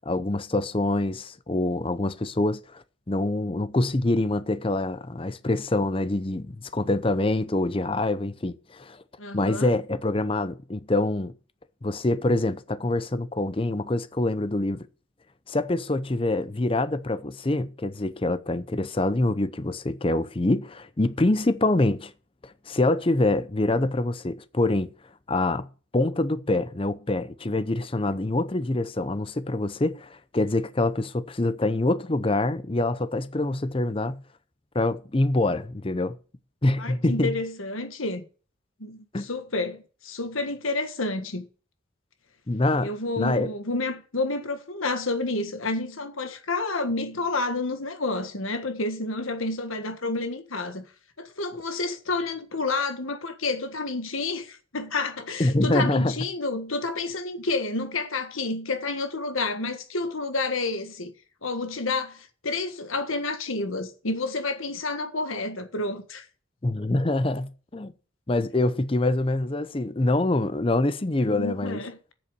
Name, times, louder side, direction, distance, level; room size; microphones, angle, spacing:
voice 1, 0.1-9.0 9.3-11.3 11.8-14.9 15.5-22.1 22.4-24.9 25.3-25.7 25.9-34.2 34.7-36.2 36.6-37.3 39.1-39.3 42.5-42.9 43.2-43.5 55.4-56.1 66.6-67.9 68.3-71.8, left 2 dB, 25° left, 0.6 m, -25 dB
voice 2, 9.2-9.7 36.8-38.2 38.8-41.5 42.8-50.8 51.2-61.1 61.4-66.3 71.2-72.0, left 3 dB, 85° left, 1.6 m, -30 dB
8.3 x 7.1 x 6.7 m
head